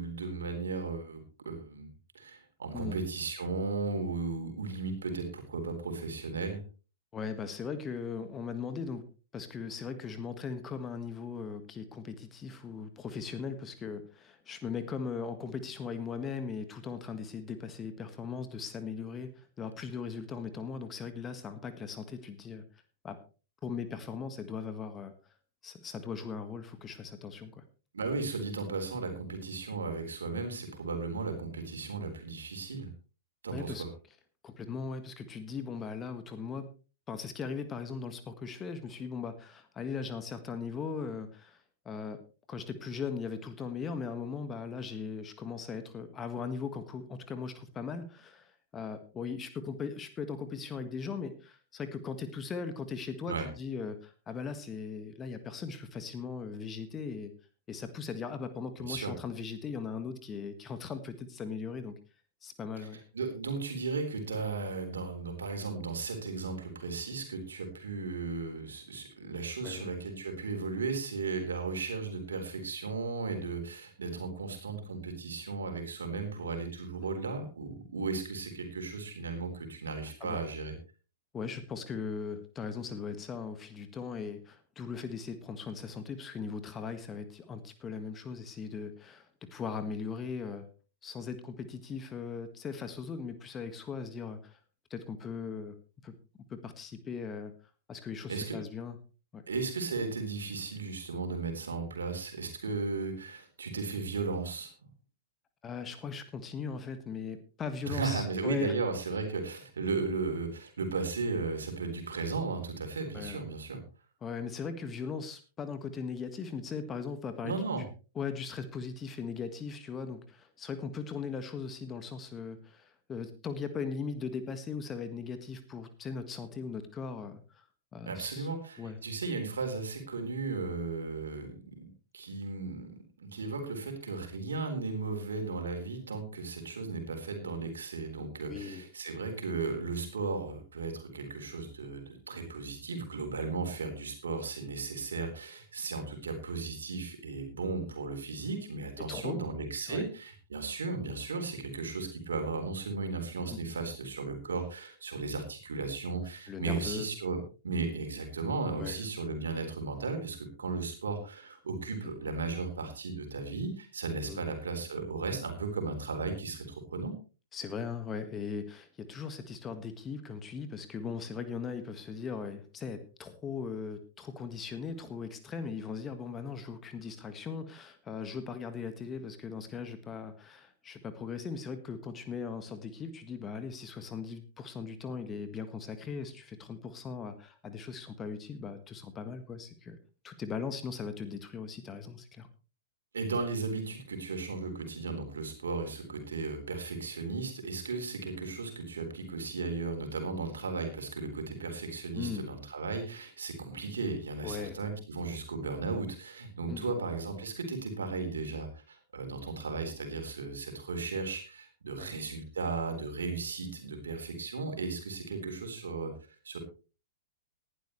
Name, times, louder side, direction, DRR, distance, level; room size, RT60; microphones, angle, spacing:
voice 1, 0.0-1.9 2.1-6.6 27.9-32.9 33.4-33.9 53.3-53.5 58.8-59.1 62.8-62.9 63.1-80.7 98.3-98.6 99.5-104.7 107.8-113.8 117.4-117.8 128.1-167.2 193.1-216.1 216.4-216.6, right 4 dB, 75° right, 5 dB, 3.8 m, -35 dB
voice 2, 7.1-9.0 9.3-22.6 23.0-23.2 23.6-25.1 25.6-27.6 33.5-33.8 34.4-36.7 37.1-42.2 42.5-57.3 57.7-61.9 62.4-63.0 69.6-69.9 77.0-77.1 80.2-80.4 81.3-90.7 91.0-94.6 94.9-95.8 96.0-96.1 96.5-97.5 97.9-99.0 99.3-99.4 105.6-108.7 113.1-113.4 114.2-117.9 118.1-127.6 127.9-128.5 128.8-129.0 138.5-138.9 149.1-149.4 149.9-150.0 153.5-153.6 156.5-157.1 158.8-159.0 162.0-162.1 164.2-164.6 167.5-190.0 190.2-192.5 202.2-202.5 204.4-204.8 206.7-206.9 212.0-212.1, left 5 dB, 20° left, 9 dB, 1.6 m, -39 dB
19.5 x 11.5 x 3.2 m, 0.34 s
figure-of-eight pair, 105°, 0 cm